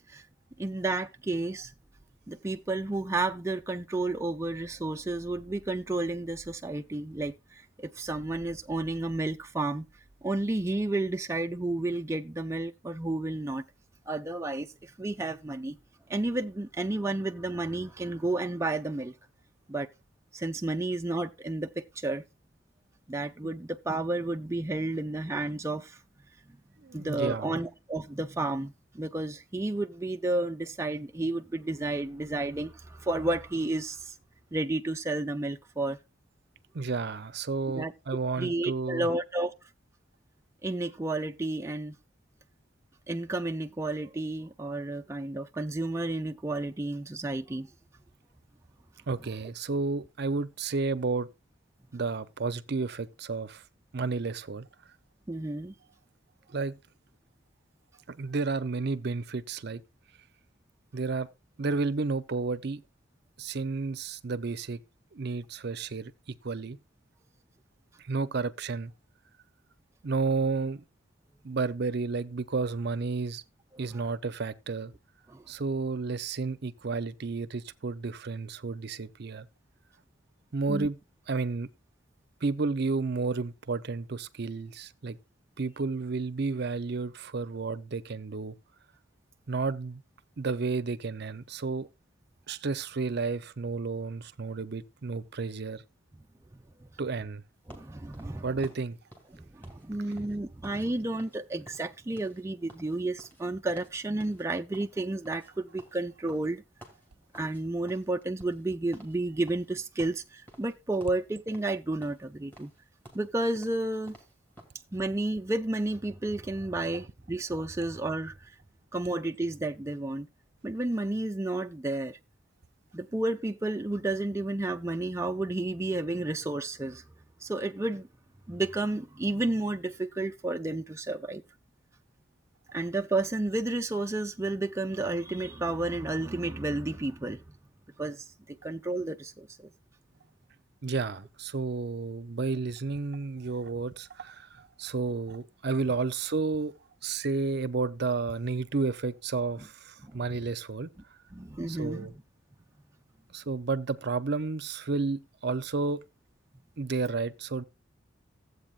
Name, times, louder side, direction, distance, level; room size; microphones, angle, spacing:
voice 1, 0.6-1.7 2.3-9.9 10.2-13.6 14.1-15.8 16.1-19.1 19.7-19.9 20.3-22.2 23.1-26.0 26.9-34.2 34.5-36.0 37.7-37.9 38.4-39.5 40.6-42.0 43.1-47.7 55.3-55.7 73.9-74.0 75.3-75.4 80.7-80.9 97.7-98.7 99.3-106.6 107.3-112.7 113.1-114.2 114.9-118.5 118.9-120.3 120.6-122.2 122.9-127.0 127.4-128.1 128.5-131.4 132.7-137.4 138.0-139.7 150.0-150.2 151.3-152.1, right 2 dB, 15° right, 0.4 m, -31 dB
voice 2, 26.8-27.5 36.7-39.1 49.1-51.3 51.9-53.6 53.9-54.7 56.5-56.8 58.1-59.8 60.9-61.3 61.6-62.8 63.4-64.8 65.1-66.8 68.0-68.9 70.0-70.8 71.4-73.4 73.8-74.9 75.5-79.5 80.5-80.9 81.3-81.7 82.4-85.2 85.6-88.6 89.5-90.0 90.4-91.9 92.5-95.8 97.0-97.4 98.4-99.0 140.8-146.7 147.0-150.9 151.7-152.1 153.3-156.0 156.8-157.6, right 4 dB, 55° right, 0.6 m, -31 dB
sound 1, 97.7-100.9 101.1-101.4 101.7-104.0 104.2-104.5 104.7-107.6 107.9-108.7 108.9-109.2 109.5-110.7 111.0-111.8 112.0-114.8, right 1 dB, 10° left, 2.4 m, -53 dB
15.0 x 8.1 x 2.4 m
head